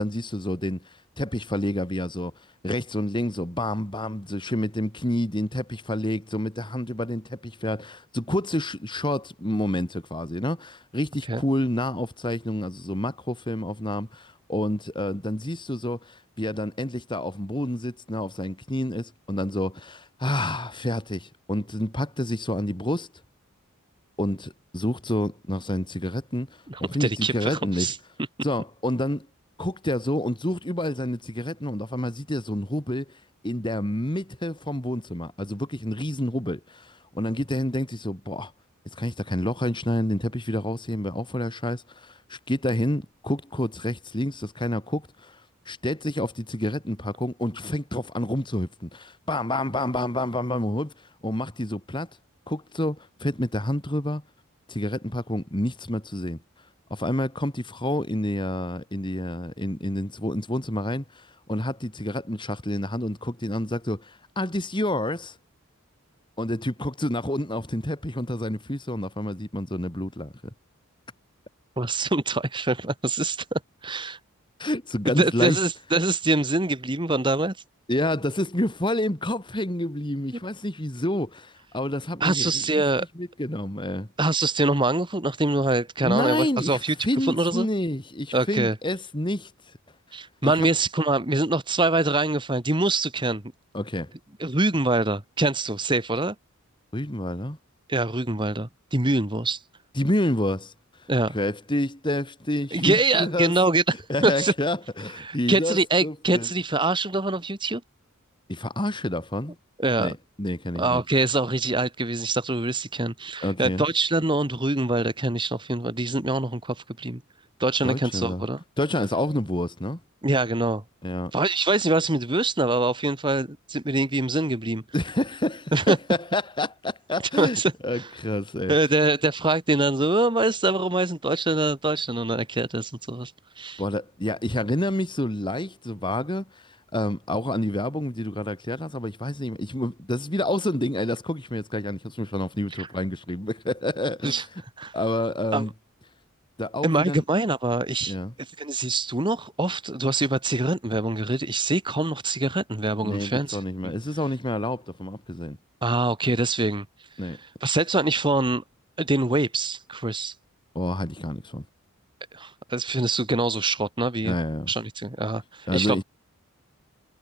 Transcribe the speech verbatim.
Dann siehst du so den Teppichverleger, wie er so rechts und links so bam, bam, so schön mit dem Knie den Teppich verlegt, so mit der Hand über den Teppich fährt. So kurze Sh- Short-Momente quasi, ne? Richtig Okay. cool, Nahaufzeichnungen, also so Makrofilmaufnahmen. Und äh, dann siehst du so, wie er dann endlich da auf dem Boden sitzt, ne, auf seinen Knien ist und dann so, ah, fertig. Und dann packt er sich so an die Brust und sucht so nach seinen Zigaretten und Holt er findet die die Kippe Zigaretten nicht. raus. So, und dann guckt er so und sucht überall seine Zigaretten und auf einmal sieht er so einen Hubbel in der Mitte vom Wohnzimmer. Also wirklich ein riesen Hubbel. Und dann geht er hin und denkt sich so, boah, jetzt kann ich da kein Loch reinschneiden, den Teppich wieder rausheben, wäre auch voll der Scheiß. Geht da hin, guckt kurz rechts, links, dass keiner guckt, stellt sich auf die Zigarettenpackung und fängt drauf an rumzuhüpfen. Bam, bam, bam, bam, bam, bam, bam, hüpft und macht die so platt, guckt so, fährt mit der Hand drüber, Zigarettenpackung, nichts mehr zu sehen. Auf einmal kommt die Frau in der, in der, in, in ins, Wo- ins Wohnzimmer rein und hat die Zigarettenschachtel in der Hand und guckt ihn an und sagt so, are this yours? Und der Typ guckt so nach unten auf den Teppich unter seine Füße und auf einmal sieht man so eine Blutlache. Was zum Teufel? Was ist das? So ganz Das leicht. ist, das ist dir im Sinn geblieben von damals? Ja, das ist mir voll im Kopf hängen geblieben. Ich weiß nicht wieso, aber das hat mich Hast du es dir, richtig mitgenommen, ey. hast du es dir nochmal angeguckt, nachdem du halt, keine Ahnung, was Nein, hast du ich auf YouTube gefunden oder find's so? nicht. Ich Okay. finde es nicht. Ich Mann, mir hab, ist, guck mal, mir sind noch zwei weitere eingefallen. Die musst du kennen. okay, Rügenwalder. Kennst du, safe, oder? Rügenwalder. Ja, Rügenwalder. Die Mühlenwurst. Die Mühlenwurst. Ja. Kräftig, deftig, Ge ja, das. genau, genau. Ja, klar. Wie Kennst du die, das ey, kennst du duftet. die Verarschung davon auf YouTube? Die Verarsche davon? Ja. Nee, nee, kenne ich Ah, nicht. okay, ist auch richtig alt gewesen. Ich dachte, du würdest die kennen. Ja, Okay. Deutschländer und Rügenwalder kenne ich noch auf jeden Fall. Die sind mir auch noch im Kopf geblieben. Deutschländer kennst du auch, Deutschländer. oder? Deutschland ist auch eine Wurst, ne? Ja, genau. Ja. Weil Ich weiß nicht, was ich mit Würsten habe, aber auf jeden Fall sind mir die irgendwie im Sinn geblieben. Ja, krass, ey. Äh, Der, der fragt den dann so, "Oh, Meister, warum heißen Deutschländer Deutschland?" Und dann erklärt er es und sowas. Boah, da, ja, ich erinnere mich so leicht, so vage, ähm, auch an die Werbung, die du gerade erklärt hast, aber ich weiß nicht mehr. Ich, mu- das ist wieder auch so ein Ding, ey, das gucke ich mir jetzt gleich an. Ich habe es mir schon auf YouTube reingeschrieben. Aber ähm, Am- da auch Im wieder, Allgemeinen, aber ich, ja. siehst du noch oft, du hast über Zigarettenwerbung geredet, ich sehe kaum noch Zigarettenwerbung im Nee, gibt's auch Fernsehen. nicht mehr. Es ist auch nicht mehr erlaubt, davon abgesehen. Ah, okay, deswegen. Nee. Was hältst du eigentlich von den Vapes, Chris? Oh, halte ich gar nichts von. Das findest du genauso Schrott, ne? Wie Ja, ja, ja. wahrscheinlich. Ziga- Ja, ich Also glaube, ich,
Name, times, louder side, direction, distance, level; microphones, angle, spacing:
voice 1, 0.0-2.3 2.6-23.1 24.2-27.9 28.4-29.3 29.6-33.1 33.4-38.5 38.9-45.4 45.7-50.9 51.2-52.1 52.5-54.2 54.7-56.4 56.9-65.4 66.4-70.3 74.6-75.6 77.9-82.8 83.1-84.1 86.0-89.5 90.4-90.7 93.7-94.1 96.9-97.6 99.9-100.7 101.3-103.6 104.1-106.5 108.5-109.6 110.0-111.0 113.4-113.8 117.8-118.4 118.8-120.0 121.0-121.3 124.9-128.7 133.8-144.4 144.9-145.7 146.6-147.2 148.1-148.3 153.0-155.6 157.2-157.4 160.7-161.6 164.2-164.7 165.7-166.0, left 1 dB, 20° left, 3.0 m, -28 dB
voice 2, 26.7-28.0 71.8-74.2 75.2-77.6 82.2-83.1 84.2-87.7 88.3-88.8 90.1-93.4 94.4-96.4 97.9-99.6 101.1-101.4 102.7-103.9 104.2-104.5 105.2-107.8 109.8-110.1 110.8-117.2 117.6-118.6 120.2-120.8 121.3-124.8 125.7-126.0 127.4-128.1 128.7-133.3 133.6-133.8 142.7-142.9 144.2-144.4 144.8-144.9 145.5-145.7 146.8-153.6 155.8-156.9 157.2-158.6 159.0-160.3 162.3-164.4 164.7-166.0, right 2 dB, 20° right, 2.0 m, -24 dB
head